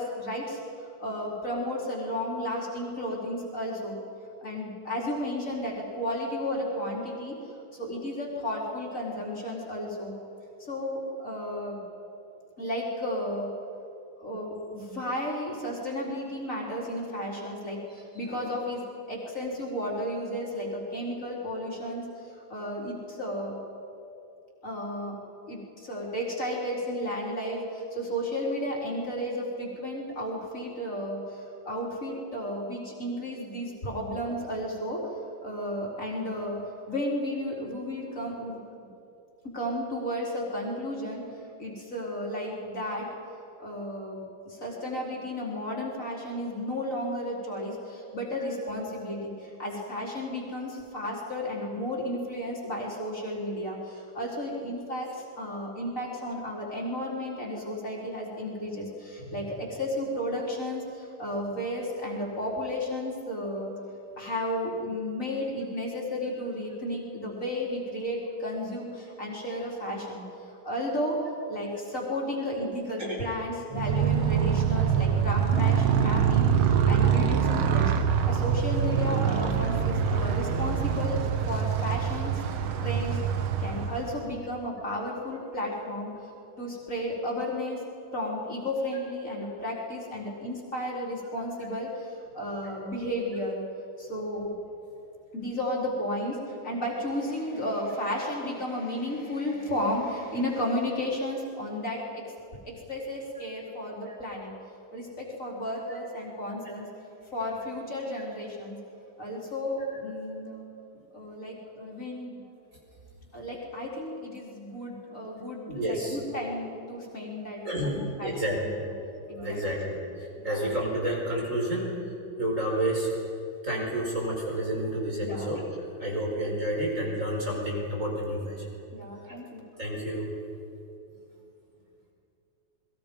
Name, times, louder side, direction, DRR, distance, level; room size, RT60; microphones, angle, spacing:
voice 1, 0.0-4.0 4.4-7.4 7.8-10.1 10.6-11.8 12.6-13.5 14.2-23.6 24.6-25.2 25.5-35.1 35.4-38.6 39.5-43.2 43.6-63.8 64.2-77.9 78.3-81.2 81.5-83.2 83.6-86.3 86.6-87.8 88.1-93.6 94.0-94.5 95.3-102.2 102.6-104.5 104.9-106.9 107.3-108.8 109.2-110.6 111.1-112.4 113.3-118.7 119.3-119.8 120.4-120.7 125.2-125.5 126.4-126.6 128.9-129.6, left 1 dB, 35° left, -3 dB, 4.5 m, -33 dB
Motorcycle, 73.7-84.4, right 8 dB, 75° right, 2.0 m, -25 dB
voice 2, 115.7-116.2 117.6-118.6 119.3-121.9 122.4-123.1 123.6-125.6 126.0-128.7 129.3-129.4 129.8-130.3, right 1 dB, 35° right, -2 dB, 5.1 m, -30 dB
29.5 x 21.5 x 5.4 m, 2.7 s
omnidirectional pair, 2.3 m